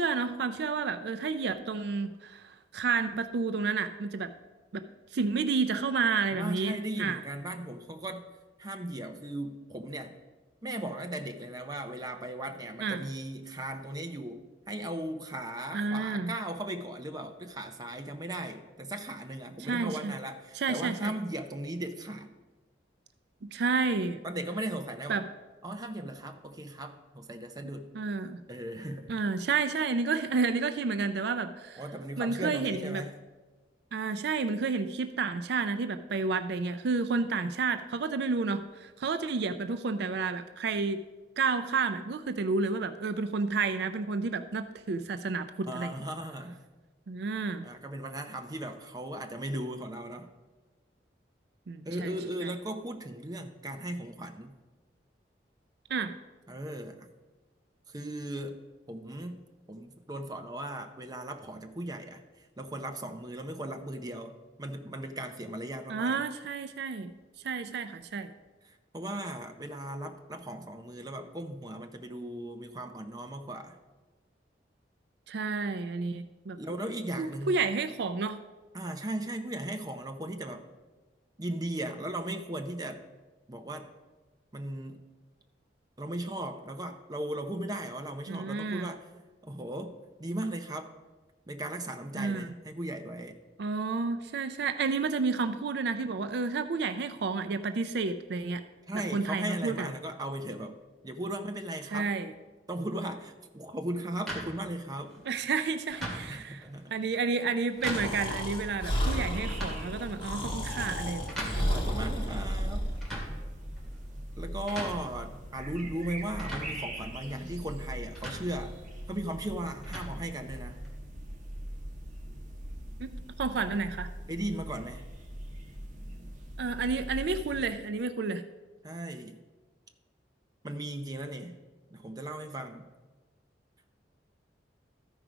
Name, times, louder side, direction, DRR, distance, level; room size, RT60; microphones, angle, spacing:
voice 1, 0.0-4.3 4.7-4.8 5.1-7.2 12.8-13.0 15.7-16.3 19.6-20.2 20.6-21.1 23.4-24.2 25.1-25.2 27.9-28.4 29.1-31.8 32.2-33.0 33.9-41.0 41.4-45.9 47.1-47.7 51.7-52.1 52.4-52.5 55.9-56.1 65.9-67.1 67.4-68.3 75.3-76.6 77.2-78.4 88.3-88.9 92.2-92.5 93.6-98.6 99.1-99.9 101.9-102.3 105.3-111.8 123.0-124.1 126.6-128.4, right 4 dB, 65° right, 10 dB, 0.4 m, -31 dB
voice 2, 6.3-8.2 8.6-10.2 10.6-22.3 24.2-25.2 25.6-27.9 28.5-29.1 31.8-33.1 45.6-46.6 47.6-50.3 51.9-54.6 56.5-57.1 57.9-58.6 58.9-59.4 59.7-66.2 68.6-73.8 76.6-77.6 78.7-80.6 81.4-83.0 83.5-83.9 84.5-85.0 86.0-89.1 89.4-90.9 91.5-93.4 98.9-102.1 102.7-105.3 106.3-106.9 111.5-112.9 114.4-118.8 119.1-120.8 124.3-125.0 128.8-129.4 130.6-131.5 131.9-132.9, right 1 dB, 20° right, 5 dB, 0.7 m, -37 dB
sound 1, 104.3-120.9, equal, ahead, 2.4 m, -43 dB
Breathing, 107.9-113.0, equal, 30° left, 1.5 m, -32 dB
sound 2, 109.3-127.7, right 1 dB, 45° right, 1.4 m, -41 dB
13.0 x 4.8 x 5.0 m, 1.2 s
head